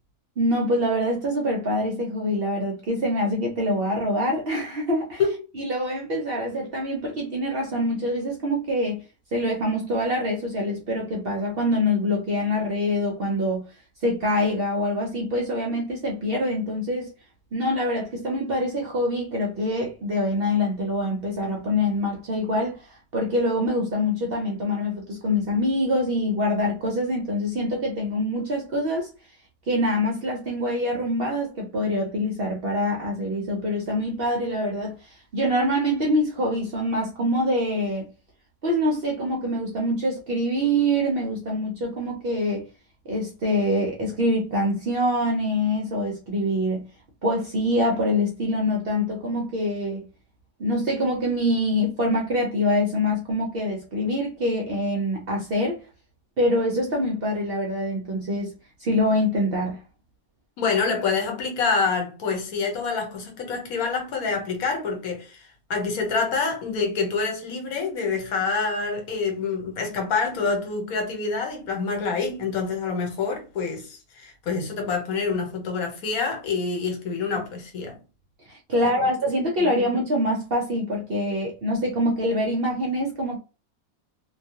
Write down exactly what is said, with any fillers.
No, pues la verdad está súper padre ese hobby, la verdad que se me hace que te lo voy a robar y lo voy a empezar a hacer también porque tiene razón, muchas veces como que se lo dejamos todo a las redes sociales, pero ¿qué pasa cuando nos bloquean la red o cuando se caiga o algo así? Pues obviamente se pierde, entonces no, la verdad que está muy padre ese hobby, creo que de hoy en adelante lo voy a empezar a poner en marcha igual. Porque luego me gusta mucho también tomarme fotos con mis amigos y guardar cosas, entonces siento que tengo muchas cosas que nada más las tengo ahí arrumbadas que podría utilizar para hacer eso, pero está muy padre, la verdad. Yo normalmente mis hobbies son más como de, pues no sé, como que me gusta mucho escribir, me gusta mucho como que, este, escribir canciones o escribir poesía por el estilo, no tanto como que, no sé, como que mi forma creativa es más como que de escribir que en hacer. Pero eso está muy padre, la verdad, entonces sí lo voy a intentar. Bueno, le puedes aplicar poesía y todas las cosas que tú escribas las puedes aplicar, porque aquí se trata de que tú eres libre de dejar eh, mm, escapar toda tu creatividad y plasmarla ahí. Entonces, a lo mejor, pues, pues eso te puedes poner una fotografía y, y escribir una poesía. Claro, hasta siento que lo haría mucho más fácil porque, no sé, como que el ver imágenes como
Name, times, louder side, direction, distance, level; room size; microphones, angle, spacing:
voice 1, 0.4-5.2 5.5-9.0 9.3-13.6 14.0-17.1 17.5-29.1 29.7-38.1 38.6-42.6 43.1-46.8 47.2-50.0 50.6-55.8 56.4-58.5 58.8-59.8 78.5-83.4, left 1 dB, 60° right, 0.6 m, -25 dB
voice 2, 60.6-78.0 78.7-79.1 79.6-79.8, left 4 dB, 80° left, 1.3 m, -27 dB
2.4 x 2.3 x 2.7 m
omnidirectional pair, 1.5 m